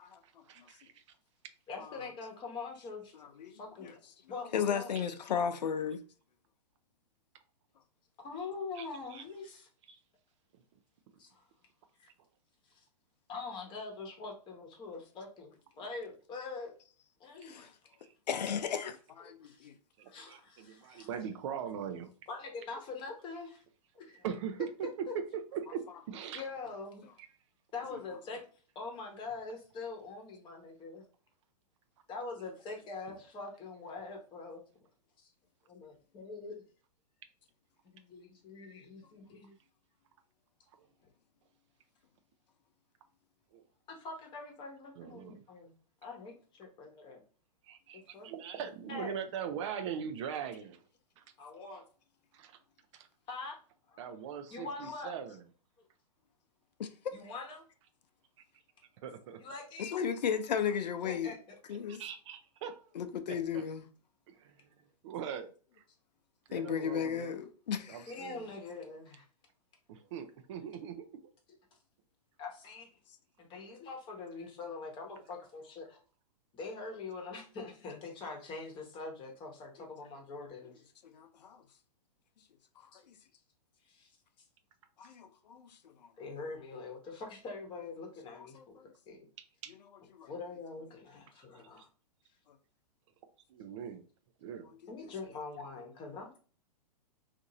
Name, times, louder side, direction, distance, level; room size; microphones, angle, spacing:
voice 1, 0.2-1.0 8.7-9.2 9.9-10.0 18.0-18.1 20.0-22.1 24.2-24.9 25.5-26.4 43.5-43.6 45.0-45.4 47.6-50.8 51.2-51.3 52.3-52.6 52.9-53.1 54.0-55.4 59.0-59.4 61.9-62.9 63.3-63.6 64.3-64.5 65.0-65.5 66.5-67.3 67.9-68.5 69.9-71.3 89.6-89.7 93.5-94.0 94.4-94.7, right 8 dB, 45° right, 0.5 m, -41 dB
voice 2, 1.7-3.1 3.5-3.9 4.3-5.0 8.2-9.7 11.2-11.5 12.0-12.1 12.6-12.9 13.3-15.5 15.8-16.7 17.2-17.8 18.8-18.9 19.2-19.7 20.0-21.1 22.3-23.6 23.9-24.2 26.3-27.0 27.7-28.4 28.7-31.0 32.1-34.6 35.2-35.3 35.6-36.6 37.8-39.6 43.9-45.7 46.0-47.2 47.9-48.3 48.9-49.2 51.4-51.8 53.3-53.6 53.9-54.1 54.5-55.1 55.8-55.9 57.1-57.6 59.4-60.0 60.6-60.7 61.0-61.6 68.1-69.3 72.4-72.9 73.4-76.0 76.5-80.8 82.9-83.0 83.8-84.1 86.2-89.3 90.3-91.9 94.9-96.4, left 4 dB, 25° left, 1.0 m, -44 dB
voice 3, 4.5-6.0 17.4-17.7 18.3-18.9 19.2-19.7 56.8-56.9 59.8-61.3 61.7-62.0 62.9-63.8 66.5-68.1 81.1-81.6 83.0-83.2 85.0-85.8 88.6-88.9 90.1-90.3 94.8-94.9, left 7 dB, 85° left, 0.5 m, -34 dB
2.7 x 2.5 x 3.9 m
hypercardioid pair, 135°, 21 cm